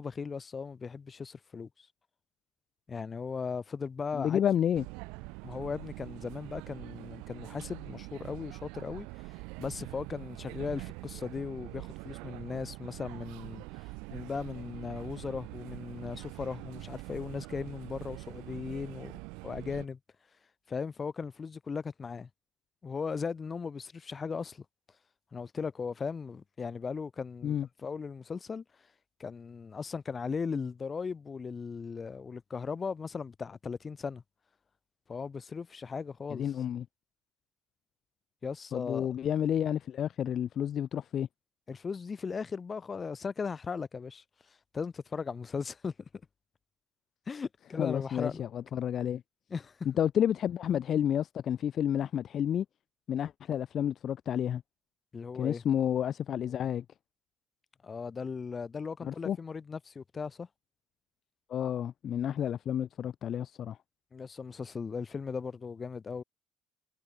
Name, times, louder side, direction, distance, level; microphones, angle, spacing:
voice 1, 0.0-1.9 2.9-4.4 5.4-20.0 20.7-22.3 22.8-24.6 25.3-27.5 27.8-28.6 29.2-34.2 35.1-36.5 38.4-39.1 41.7-44.2 44.7-45.9 47.3-48.4 49.5-49.9 55.1-55.6 57.8-60.5 64.1-66.2, left 5 dB, 30° left, 5.1 m, -37 dB
voice 2, 4.1-4.8 27.4-27.7 36.3-36.9 38.7-41.3 47.8-49.2 49.9-52.7 53.1-54.6 55.3-56.8 59.0-59.4 61.5-63.8, left 9 dB, 45° left, 2.1 m, -30 dB
sound 1, 4.7-19.9, right 27 dB, 65° right, 3.1 m, -44 dB
figure-of-eight pair, 50°, 0 cm